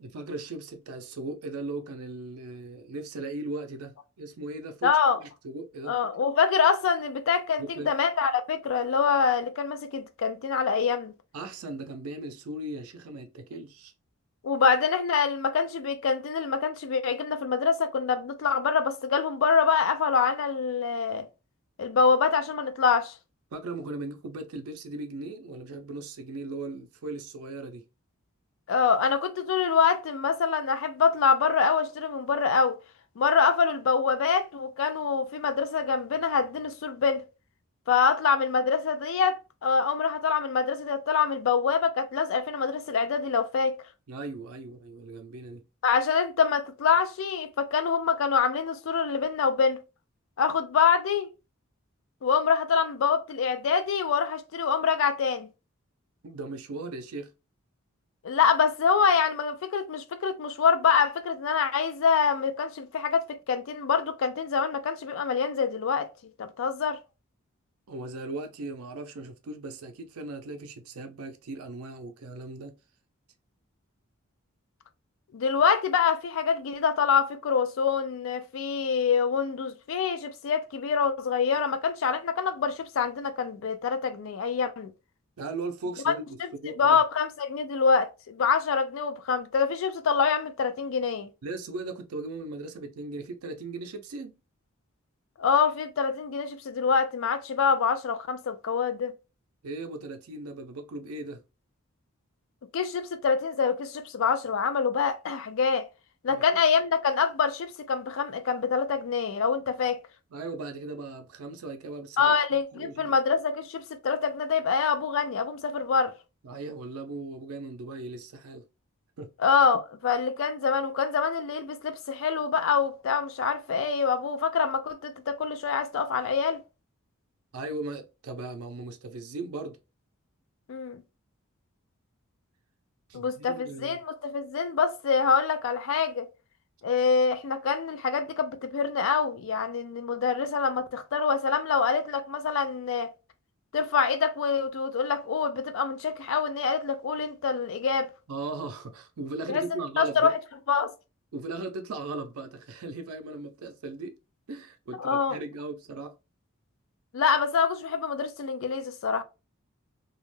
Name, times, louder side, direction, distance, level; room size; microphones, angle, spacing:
voice 1, 0.0-4.9 5.2-5.9 7.6-7.9 11.3-13.9 23.5-27.9 44.1-45.6 56.2-57.3 67.9-72.8 85.4-87.0 91.4-94.3 99.6-101.4 106.3-106.6 110.3-112.3 112.7-113.1 116.4-118.6 119.2-119.3 127.5-129.8 133.1-134.0 148.3-150.3 151.3-154.2 154.5-156.1, right 2 dB, 90° right, 0.5 m, -38 dB
voice 2, 4.8-5.2 5.9-11.1 14.4-21.3 21.8-23.1 28.7-32.8 33.2-37.2 37.9-43.8 45.8-49.8 50.4-51.3 52.2-55.5 58.2-66.1 66.4-67.0 75.3-84.9 86.1-86.2 86.4-86.5 86.8-91.3 95.4-99.1 102.7-105.9 106.2-110.0 112.2-116.1 119.4-126.6 130.7-131.0 133.1-136.3 136.8-143.1 143.7-148.1 149.5-150.3 150.7-150.9 155.0-155.4 157.1-159.2, left 6 dB, 70° left, 0.4 m, -25 dB
2.3 x 2.1 x 3.0 m
head